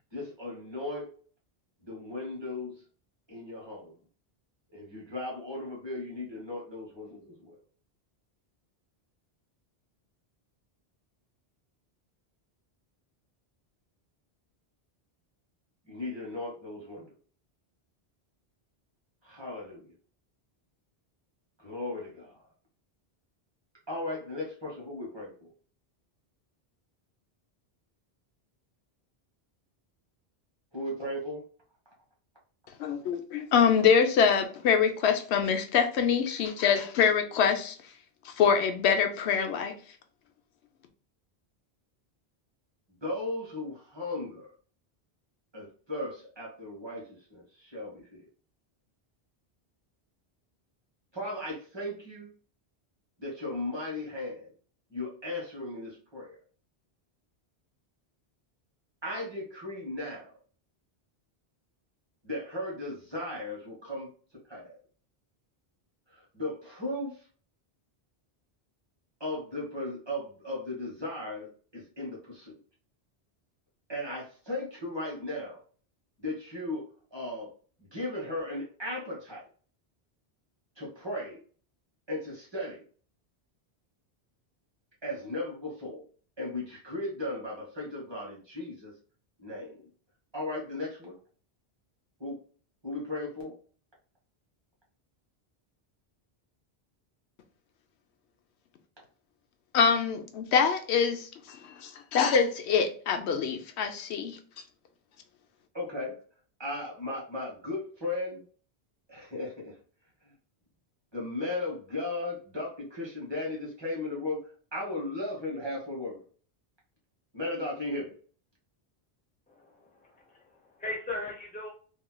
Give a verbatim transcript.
Just anoint the windows in your home. And if you drive an automobile, you need to anoint those windows as well. You need to anoint those windows. Hallelujah. Glory to God. All right, the next person who we pray for. Who we praying for? Um, there's a prayer request from Miss Stephanie. She says prayer request for a better prayer life. Those who hunger and thirst after righteousness shall be filled. Father, I thank you that your mighty hand, you're answering this prayer. I decree now that her desires will come to pass. The proof of the, of, of the desire is in the pursuit. And I thank you right now that you are giving her an appetite to pray and to study as never before. And we decree it done by the faith of God in Jesus' name. All right, the next one. Who, who we praying for? Um, that is, that is it, I believe. I see. Okay. Uh, my, my good friend, the man of God, Doctor Christian Danny, just came in the room. I would love him to have some word. Man of God, can you hear me? Hey, sir, how you doing?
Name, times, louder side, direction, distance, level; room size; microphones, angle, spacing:
voice 1, 0.1-1.1 1.8-2.7 3.3-3.9 4.7-7.6 15.9-17.1 19.2-19.8 21.6-22.4 23.9-25.5 30.7-31.4 43.0-44.5 45.5-47.0 47.3-48.3 51.1-52.3 53.2-54.5 54.9-56.4 59.0-60.3 62.2-64.1 64.5-64.8 66.1-67.1 69.2-72.6 73.9-75.6 76.2-76.8 77.1-77.5 77.9-79.4 80.8-81.4 82.1-82.8 85.0-86.0 86.4-88.9 89.4-89.8 90.3-91.1 92.2-92.4 92.8-93.5 105.7-106.1 106.6-108.4 109.1-109.7 111.1-114.4 114.7-116.2 117.3-118.1, left 2 dB, 25° right, 1.2 m, -36 dB
voice 2, 32.8-37.7 38.2-39.8 99.7-104.4, left 6 dB, 85° left, 0.9 m, -25 dB
voice 3, 119.5-121.7, left 2 dB, 10° left, 0.6 m, -39 dB
3.0 x 2.7 x 2.2 m
omnidirectional pair, 1.1 m